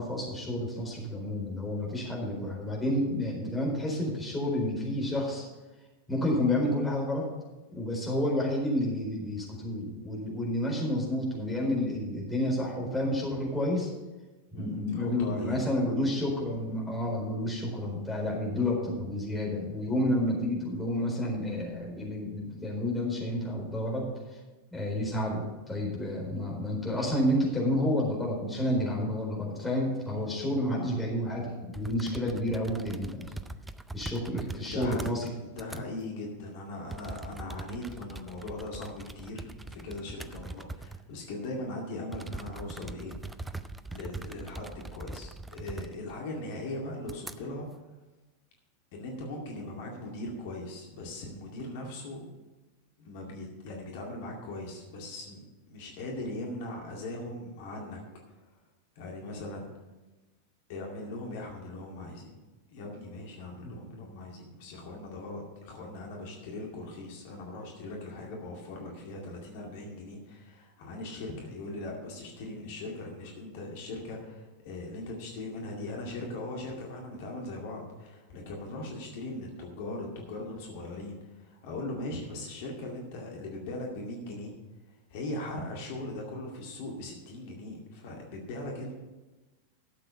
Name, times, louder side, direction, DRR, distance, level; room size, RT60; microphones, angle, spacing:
voice 1, 0.0-5.4 6.1-7.2 7.7-13.9 14.5-24.0 24.7-33.2 33.9-35.2 63.6-63.7, left 1 dB, 10° left, -2 dB, 4.3 m, -30 dB
voice 2, 14.5-15.6 30.1-30.4 34.6-43.5 43.9-47.8 48.9-52.3 53.0-58.0 59.0-59.7 60.7-62.3 62.7-84.5 84.9-88.9, left 2 dB, 50° left, -1 dB, 2.3 m, -40 dB
sound 1, 31.7-35.3 35.5-35.8 36.9-41.1 41.4-41.5 42.1-46.2 46.5-46.6 47.0-47.3, right 2 dB, 10° right, 0.5 m, -42 dB
12.5 x 7.7 x 5.6 m, 1.1 s
figure-of-eight pair, 90°, 0 cm